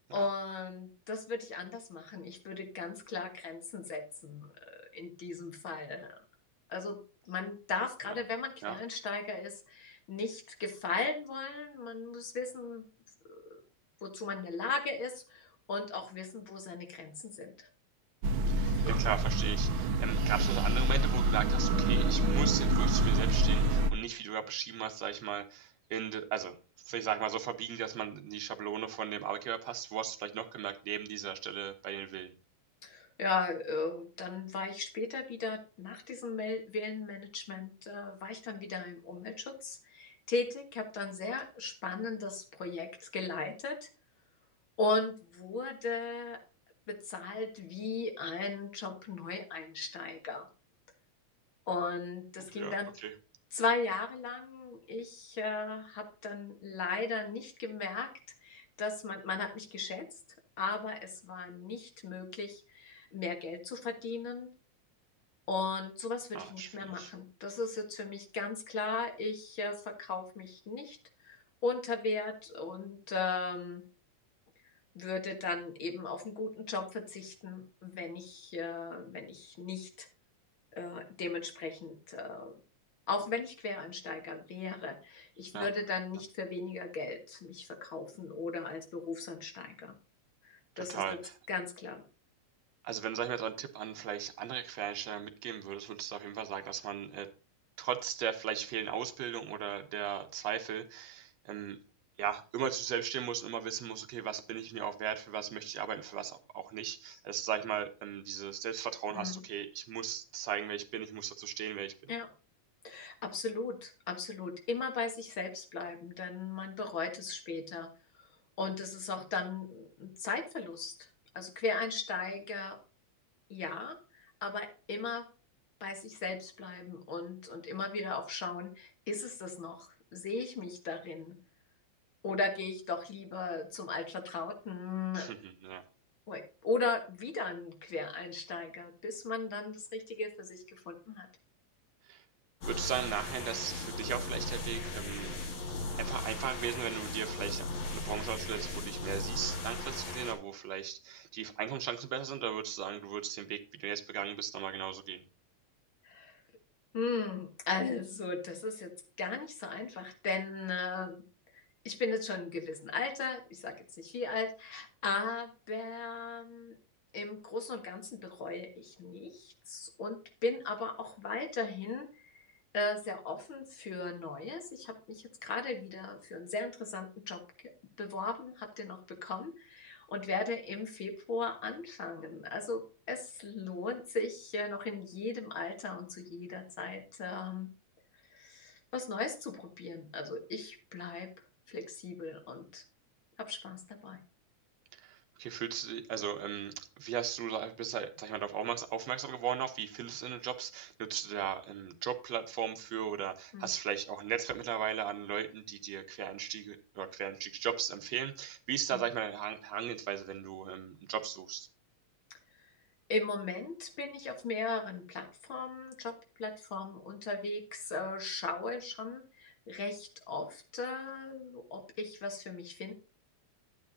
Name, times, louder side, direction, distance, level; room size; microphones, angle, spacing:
voice 1, 0.1-6.2 6.7-7.0 7.3-12.8 13.3-13.6 14.0-17.7 18.6-18.9 32.8-43.9 44.8-46.4 46.9-50.5 51.7-52.9 53.5-58.1 58.4-60.1 60.6-64.5 65.5-71.0 71.2-73.8 75.0-80.1 80.7-82.5 83.1-90.0 90.4-91.2 91.5-92.0 107.1-107.2 109.1-109.4 112.1-112.3 112.8-117.9 118.6-120.9 121.3-122.8 123.5-125.3 125.8-131.4 132.2-135.3 136.3-141.3 156.0-156.4 156.9-158.9 159.2-161.2 161.5-166.8 167.1-172.3 172.7-177.7 178.0-182.8 183.1-187.7 188.3-191.3 191.7-192.8 193.4-194.2 203.5-203.7 208.9-209.0 213.1-222.9, left 4 dB, 50° left, 2.0 m, -37 dB
sound 1, 18.2-23.9, right 2 dB, 85° right, 1.1 m, -27 dB
voice 2, 18.5-26.6 26.9-32.3 52.5-52.8 53.0-53.1 66.4-67.1 85.5-85.7 90.8-91.3 92.8-97.3 97.8-101.8 102.2-112.1 135.2-135.8 142.1-142.2 142.7-145.4 145.9-155.2 195.0-211.7, right 10 dB, 70° right, 2.0 m, -37 dB
sound 2, 142.6-150.3, left 2 dB, 80° left, 3.6 m, -38 dB
11.5 x 9.1 x 2.7 m
omnidirectional pair, 3.3 m